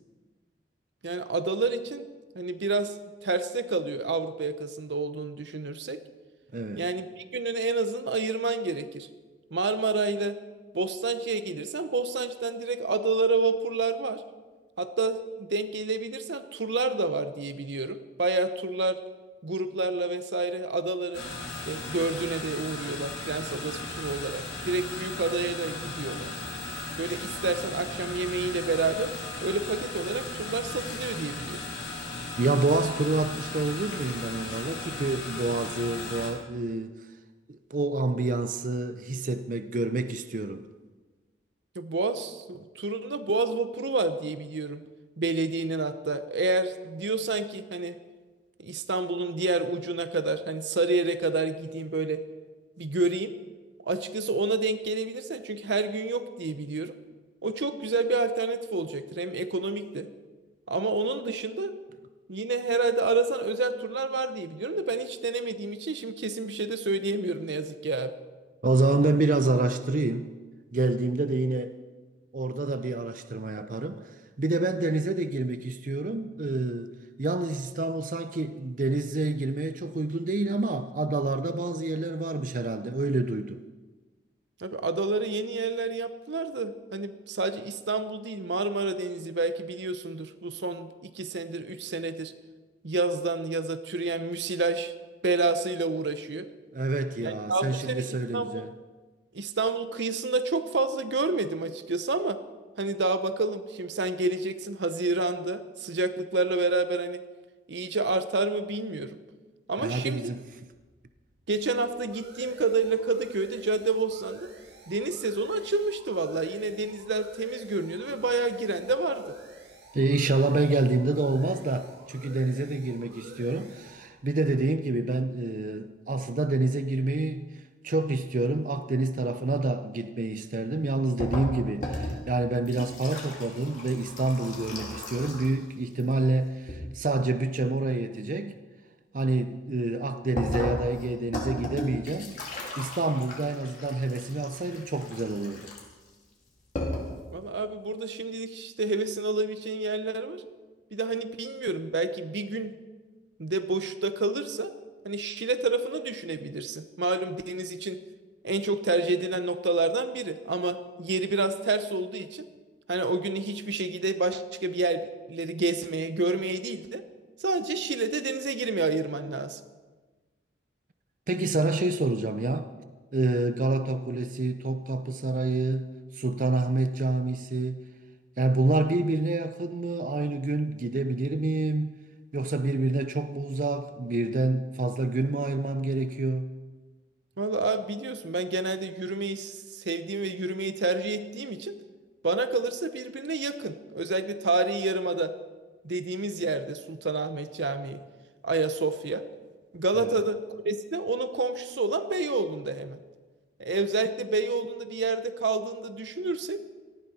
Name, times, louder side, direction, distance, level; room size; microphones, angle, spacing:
voice 1, 1.0-2.1 2.3-2.9 3.2-6.0 6.8-9.1 9.5-10.4 10.7-14.2 14.8-19.0 19.4-21.3 21.6-26.4 27.0-29.2 29.4-31.6 41.8-44.9 45.2-47.9 48.6-52.3 52.8-53.3 53.9-56.9 57.4-60.1 60.7-61.7 62.3-68.1 84.6-92.3 92.8-94.9 95.2-96.5 97.2-98.7 99.3-102.4 102.8-107.2 107.7-109.2 109.7-110.3 111.5-114.5 114.9-119.4 147.3-150.4 150.9-152.8 153.4-154.7 155.0-158.0 158.4-162.5 162.9-167.0 167.4-169.6 187.4-191.8 192.2-195.3 195.8-198.0 198.4-199.2 199.7-203.0 203.6-206.6, right 3 dB, 85° right, 0.8 m, -29 dB
voice 2, 6.5-6.9 32.4-36.9 37.5-40.7 68.6-70.3 70.7-71.7 72.3-74.1 74.4-76.9 77.2-83.6 96.7-98.7 109.8-110.4 119.9-127.4 127.8-138.6 139.1-142.3 142.8-145.7 171.3-172.7 173.1-177.8 178.4-182.0 182.3-186.5 199.9-200.2, right 2 dB, 50° right, 0.6 m, -28 dB
ambientecocina tv-tetera, 21.1-36.3, left 2 dB, 85° left, 3.6 m, -37 dB
sound 1, 110.7-125.6, right 2 dB, 70° right, 2.4 m, -49 dB
Pouring Coffee (Several Times), 131.2-135.6 135.9-136.8 140.4-146.1 146.5-146.6 146.7-147.2, left 1 dB, 45° left, 2.9 m, -35 dB
18.5 x 14.0 x 4.2 m
head